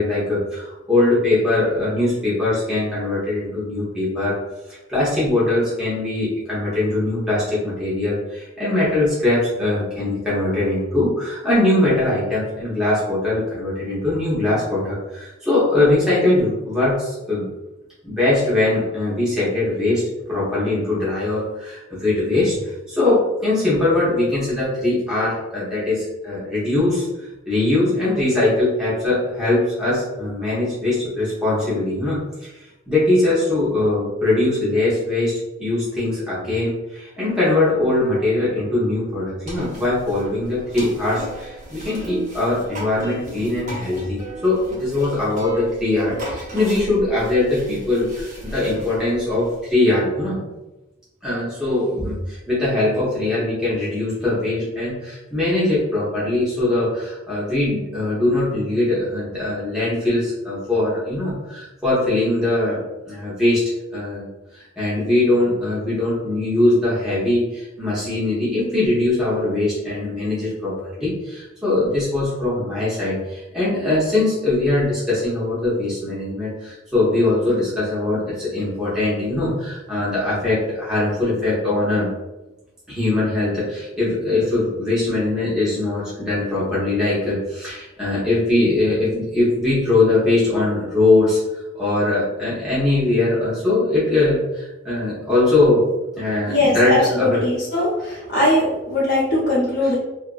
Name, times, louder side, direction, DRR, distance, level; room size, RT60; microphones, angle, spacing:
voice 1, 0.0-4.3 4.7-17.5 18.0-20.0 20.3-22.6 22.9-35.3 35.6-50.4 51.2-62.8 63.0-64.3 64.5-82.1 82.9-91.4 91.7-95.8 96.1-97.4 99.8-99.9, left 2 dB, 5° right, -9 dB, 0.8 m, -21 dB
sound 1, 39.4-49.6, right 1 dB, 40° right, 1.1 m, -36 dB
voice 2, 96.5-100.0, left 1 dB, 65° left, -8 dB, 0.7 m, -20 dB
2.8 x 2.4 x 2.3 m, 1.0 s
head